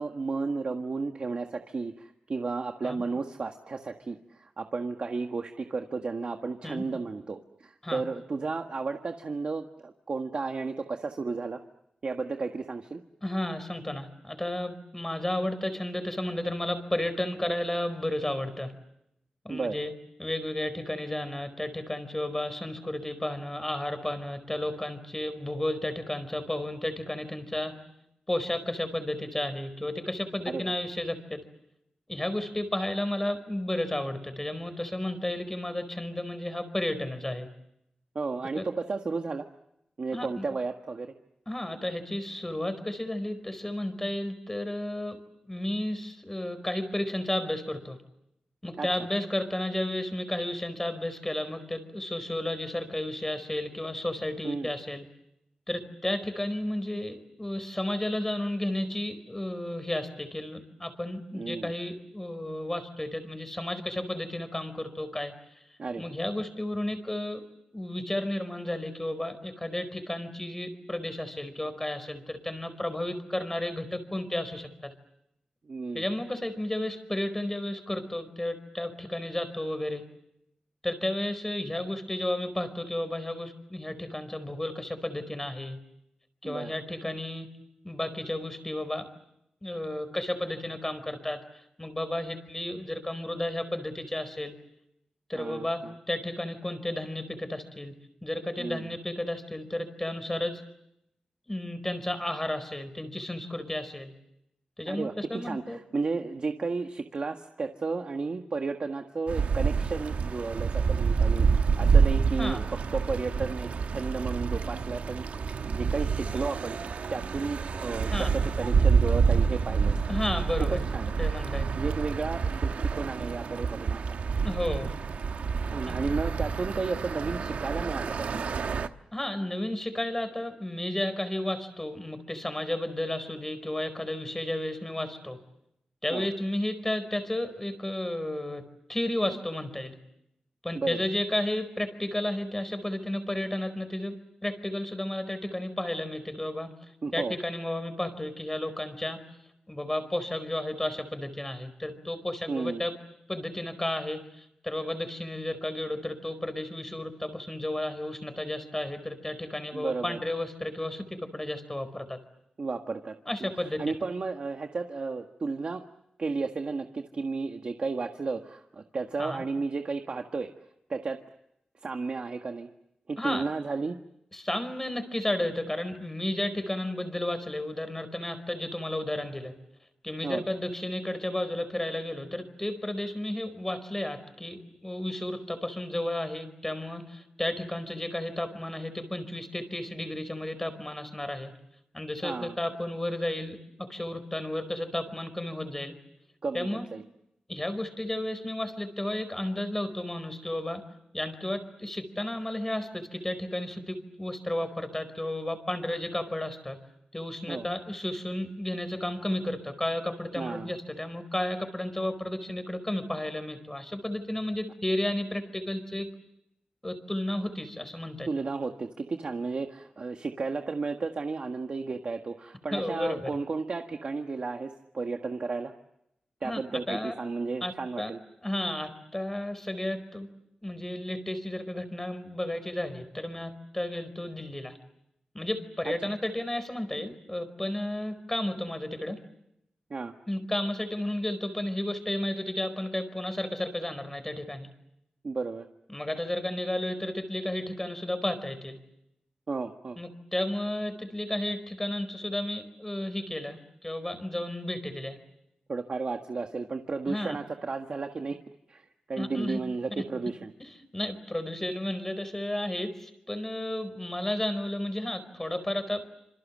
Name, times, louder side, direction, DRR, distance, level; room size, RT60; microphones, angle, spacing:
voice 1, 0.0-11.6 12.0-13.0 19.5-19.7 30.5-30.7 38.1-39.5 40.0-41.1 48.8-48.9 54.4-54.7 61.3-61.7 65.8-66.1 75.6-76.0 86.4-86.7 95.3-95.9 98.6-98.9 104.9-115.2 115.7-116.8 117.1-120.0 120.7-121.2 121.8-124.0 125.6-128.5 136.1-136.3 140.7-141.1 147.0-147.3 152.5-152.8 159.7-160.2 162.6-163.1 163.4-163.5 163.8-165.8 166.2-170.5 170.9-171.2 171.8-172.7 173.1-174.0 180.2-180.4 192.2-192.6 196.4-197.0 207.5-207.6 210.4-210.7 218.3-225.7 226.4-228.2 235.8-235.9 239.9-240.1 245.2-245.7 249.5-250.0 255.7-258.4 258.7-260.5, right 4 dB, 50° right, 4 dB, 1.6 m, -33 dB
voice 2, 13.2-18.7 19.4-19.9 20.2-27.8 28.3-31.4 32.1-37.5 38.5-38.6 40.1-40.4 41.5-45.2 45.5-48.0 48.6-55.0 55.7-65.6 66.0-67.4 67.7-74.9 75.9-80.1 80.8-85.8 86.4-87.5 87.8-89.1 89.6-94.6 95.3-97.9 98.2-100.6 101.5-104.1 104.8-105.8 112.4-112.6 118.1-118.3 120.1-120.8 121.2-121.8 124.4-124.9 125.9-126.0 129.1-135.4 136.0-139.9 140.6-146.7 147.1-149.2 149.7-153.0 153.3-162.2 163.3-163.8 169.2-169.4 173.2-173.4 174.3-179.5 180.0-191.5 191.9-195.9 196.5-196.9 197.5-200.8 201.1-206.8 207.1-216.1 216.8-218.3 222.7-223.2 226.4-226.6 226.9-227.1 227.6-227.7 228.0-228.1 228.4-230.3 230.6-234.7 235.3-239.2 240.3-244.7 245.9-248.8 250.0-255.2 257.1-257.4 259.2-259.6 260.0-260.1 260.6-266.1, left 1 dB, 15° left, 10 dB, 4.7 m, -32 dB
sound 1, 109.3-128.9, right 5 dB, 85° right, 1.1 m, -27 dB
27.5 x 27.0 x 7.5 m, 0.81 s
wide cardioid pair, 115°, 2 cm